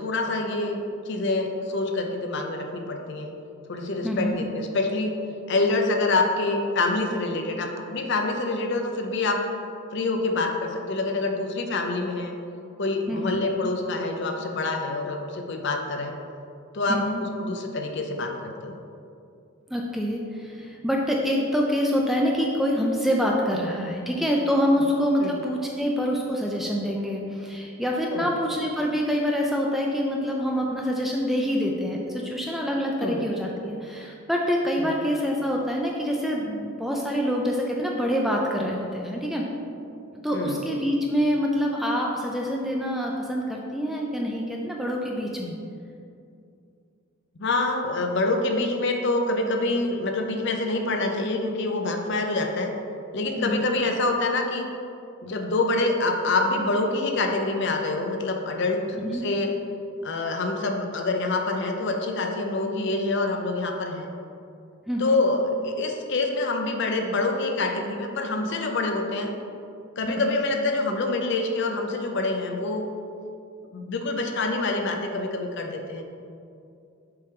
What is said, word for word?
थोड़ा-सा ये चीज़ें सोच करके दिमाग में रखनी पड़ती हैं, थोड़ी-सी हुँ, रिस्पेक्ट हुँ। देते हैं, स्पेशली एल्डर्स अगर आपके फैमिली से रिलेटेड आप अपनी फैमिली से रिलेटेड हो तो फिर भी आप फ्री होके बात कर सकते हो, लेकिन अगर दूसरी फैमिली में है, कोई हुँ, हुँ। मोहल्ले पड़ोस का है जो आपसे बड़ा है और आपसे कोई बात कर रहा है, तो हुँ, आप हुँ। उसको दूसरे तरीके से बात करते हो। ओके। बट एक तो केस होता है ना कि कोई हमसे बात कर रहा है, ठीक है? तो हम उसको मतलब हुँ, पूछने पर उसको सजेशन देंगे या फिर ना हुँ, पूछने पर भी कई बार ऐसा होता है कि मतलब हम अपना सजेशन दे ही देते हैं। सिचुएशन अलग-अलग तरह की हुँ, हो जाती है। बट कई बार हुँ, केस ऐसा होता है ना कि जैसे बहुत सारे लोग जैसे कहते हैं ना बड़े बात कर रहे होते हैं, ठीक है? तो हुँ। उसके बीच में मतलब आप सजेशन देना पसंद करती हैं या नहीं? कहते हैं ना बड़ों के बीच में। हाँ, अ, बड़ों के बीच में तो कभी-कभी मतलब बीच में ऐसे नहीं पड़ना चाहिए क्योंकि वो बैकफायर हो जाता है। लेकिन हुँ, हुँ। कभी-कभी ऐसा होता है ना कि जब दो बड़े आप आप भी बड़ों की ही कैटेगरी में आ गए हो मतलब अडल्ट हुँ, हुँ। से अ, हम सब अगर यहाँ पर हैं तो अच्छी खासी हम लोगों की एज है और हम लोग यहाँ पर हैं। हुँ, तो हुँ। इ इस केस में हम भी बड़े बड़ों की ही कैटेगरी में पर हमसे जो बड़े होते हैं, हुँ, कभी-कभी हुँ। हमें लगता है जो हम लोग मिडल एज के और हमसे जो बड़े हैं वो बिल्कुल बचकानी वाली बातें कभी-कभी कर देते हैं।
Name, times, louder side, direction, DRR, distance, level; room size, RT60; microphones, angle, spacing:
voice 1, 0.0-3.3 3.7-5.1 5.5-9.4 9.9-12.3 12.8-16.1 16.7-17.0 17.4-18.7 25.2-25.3 28.1-28.3 33.0-33.2 34.8-34.9 40.3-40.6 47.4-52.7 53.1-54.7 55.2-59.5 60.0-64.1 65.0-69.3 70.0-72.9 73.7-76.0, left 2 dB, 50° left, 3 dB, 0.6 m, -26 dB
voice 2, 4.0-4.4 13.1-13.4 16.9-17.2 19.7-39.4 40.2-45.5 53.4-53.7 58.9-59.2 64.9-65.2 70.0-70.4, equal, ahead, -1 dB, 0.4 m, -26 dB
6.9 x 3.4 x 4.3 m, 2.5 s
head